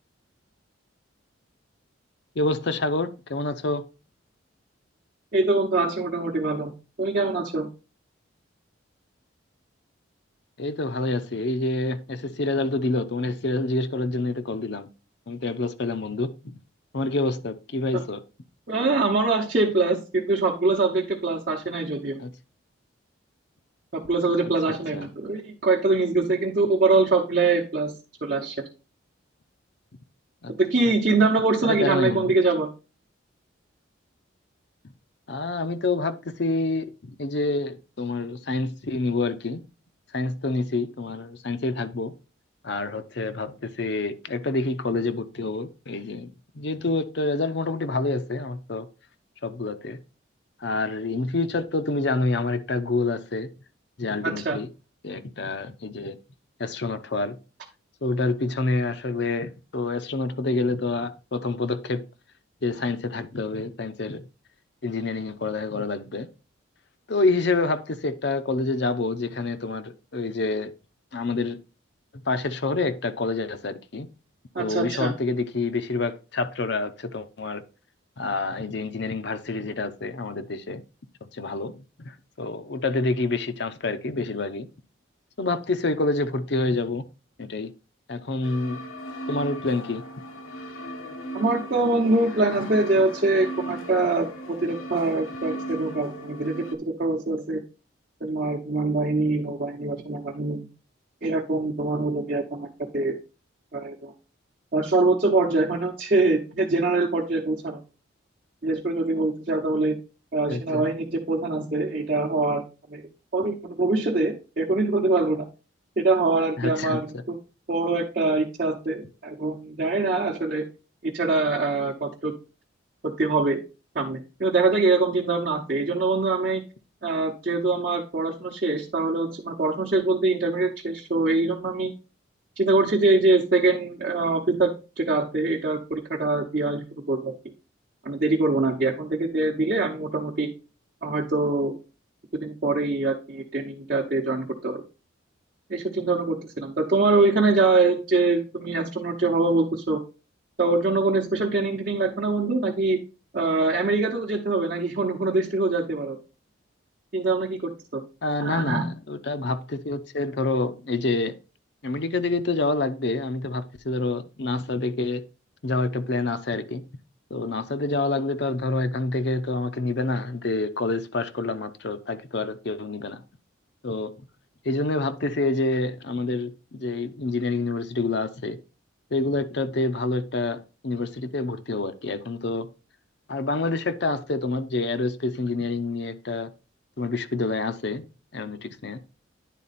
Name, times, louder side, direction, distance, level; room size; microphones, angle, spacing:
voice 1, 2.4-3.8 10.6-14.9 15.3-16.6 16.9-18.2 22.2-22.3 24.7-25.1 30.4-30.5 31.6-32.4 35.3-39.6 40.1-42.1 42.6-46.3 46.5-48.9 49.4-50.0 50.6-53.5 54.0-54.7 55.0-56.2 56.6-57.4 58.0-62.0 62.6-64.2 64.8-66.3 67.1-70.7 71.1-71.6 72.3-74.1 74.6-77.6 78.2-80.8 81.3-84.7 85.4-87.1 87.4-87.7 88.1-88.8 89.3-90.0 110.5-110.8 116.6-117.2 158.2-161.4 161.8-165.2 165.6-166.8 167.3-173.2 173.8-174.1 174.6-178.6 179.1-182.7 183.3-186.5 187.0-188.1 188.3-189.0, left 3 dB, 55° left, 0.6 m, -27 dB
voice 2, 5.3-6.7 7.0-7.7 17.9-18.0 18.7-22.2 23.9-27.9 28.2-28.6 30.6-32.7 54.2-54.6 74.5-75.1 91.3-97.6 98.2-100.7 101.2-103.2 103.7-104.1 104.7-107.8 108.6-110.0 110.3-112.6 112.9-115.4 116.0-117.4 117.7-120.7 121.0-122.3 123.0-123.6 123.9-126.6 127.0-132.0 132.6-137.3 138.0-140.5 141.0-141.7 142.3-144.8 145.7-150.0 150.6-153.0 153.3-156.2 157.1-158.0 158.4-158.8, right 3 dB, 45° right, 0.9 m, -24 dB
sound 1, 88.4-96.7, right 1 dB, 80° left, 1.0 m, -37 dB
10.0 x 4.0 x 4.1 m
head